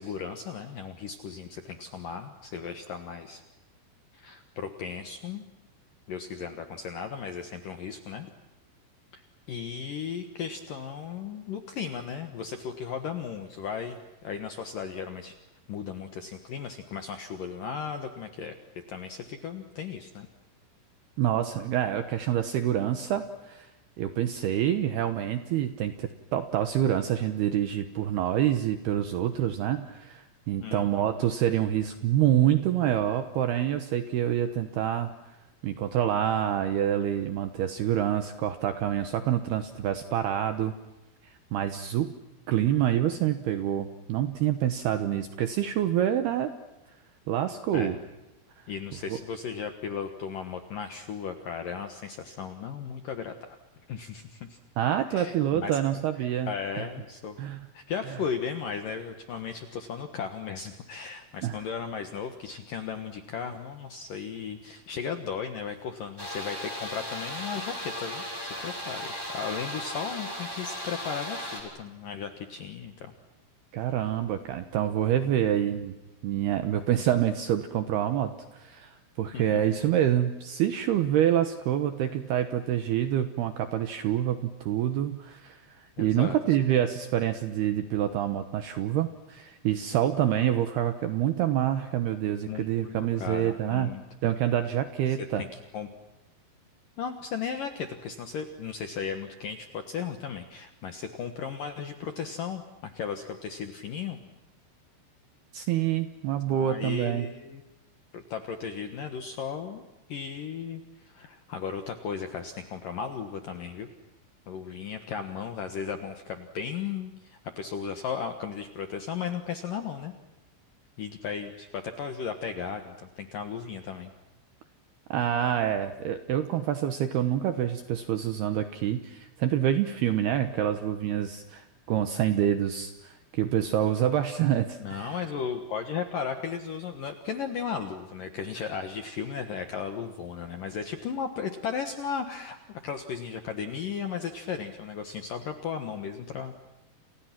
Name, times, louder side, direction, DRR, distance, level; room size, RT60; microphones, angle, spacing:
voice 1, 0.0-3.4 4.1-5.4 6.1-8.3 9.1-14.0 14.2-15.4 15.7-18.6 18.9-20.3 30.6-31.1 47.7-48.0 48.7-53.6 53.9-54.6 55.1-55.8 56.2-57.4 57.7-73.1 79.3-79.8 86.0-86.6 92.5-92.9 93.2-94.0 95.1-95.5 95.7-95.9 97.0-104.2 106.5-107.6 108.1-109.8 110.1-113.9 114.5-120.1 121.0-124.1 134.8-142.6 142.8-146.5, left 7 dB, 65° left, 7 dB, 2.2 m, -36 dB
voice 2, 21.2-23.7 24.0-35.1 35.6-40.7 41.5-42.1 42.5-46.5 47.3-48.0 48.6-48.7 49.1-49.2 54.8-56.5 57.4-57.7 61.4-61.6 73.7-75.9 76.2-93.9 94.2-95.4 105.5-107.3 125.1-135.1, right 11 dB, 75° right, 9 dB, 2.4 m, -27 dB
sound 1, 66.2-71.6, equal, 5° right, 6.3 m, -36 dB
29.5 x 29.5 x 6.0 m, 1.0 s
omnidirectional pair, 5.9 m